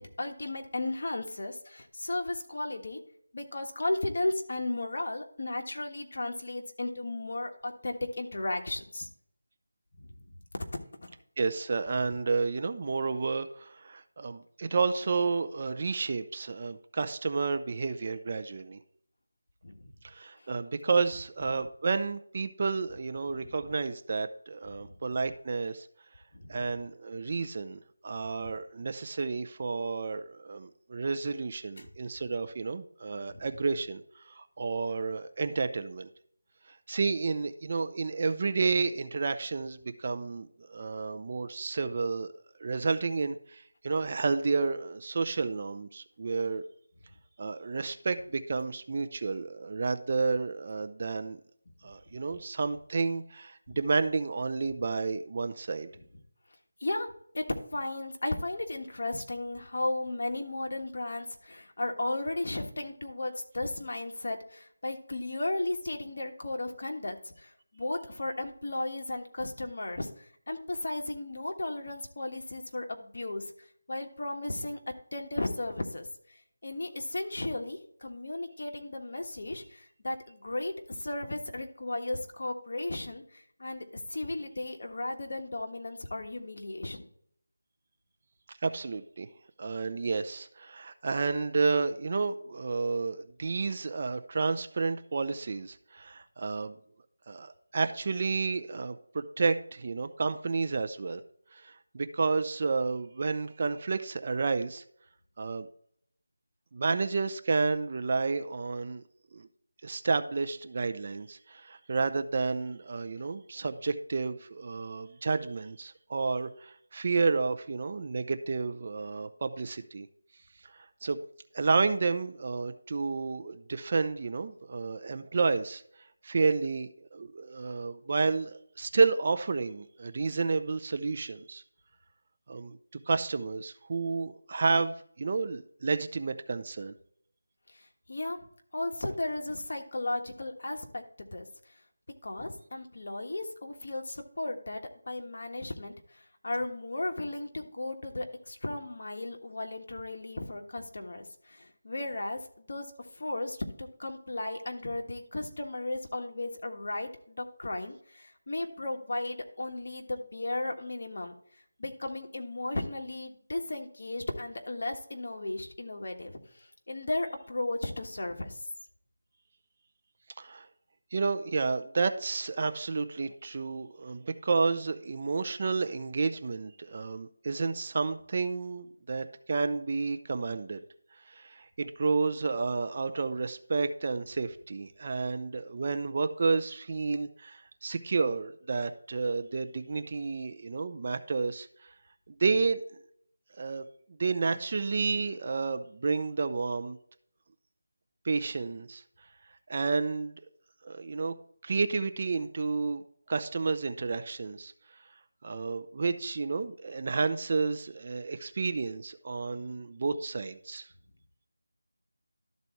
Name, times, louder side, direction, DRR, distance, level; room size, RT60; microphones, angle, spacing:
voice 1, 0.0-3.0 3.3-9.1 10.0-10.6 11.0-11.1 19.6-19.9 20.4-20.5 23.3-23.5 24.7-24.9 26.3-26.7 28.2-28.5 31.8-31.9 33.3-33.5 52.3-52.4 53.7-53.8 55.9-56.0 56.8-57.4 57.7-74.8 75.1-87.1 137.7-138.4 138.7-141.8 142.2-161.3 161.8-168.7, left 2 dB, 55° left, 3 dB, 1.4 m, -35 dB
voice 2, 11.4-18.8 20.0-25.9 26.5-36.1 36.7-42.3 42.6-46.6 47.4-51.4 51.8-55.9 88.6-89.3 89.6-96.8 97.3-101.2 101.5-104.8 105.4-105.7 106.7-109.0 109.3-109.5 109.8-120.1 120.7-121.2 121.5-125.8 126.2-131.6 132.5-132.8 133.1-136.9 170.4-170.7 171.1-180.8 181.3-191.9 192.3-192.8 193.6-193.9 194.2-197.0 198.2-199.0 199.7-200.3 200.8-201.3 201.6-203.0 203.3-204.7 205.4-210.9, right 4 dB, 35° right, 9 dB, 0.5 m, -31 dB
12.0 x 4.1 x 4.5 m, 0.65 s
figure-of-eight pair, 175°, 0 cm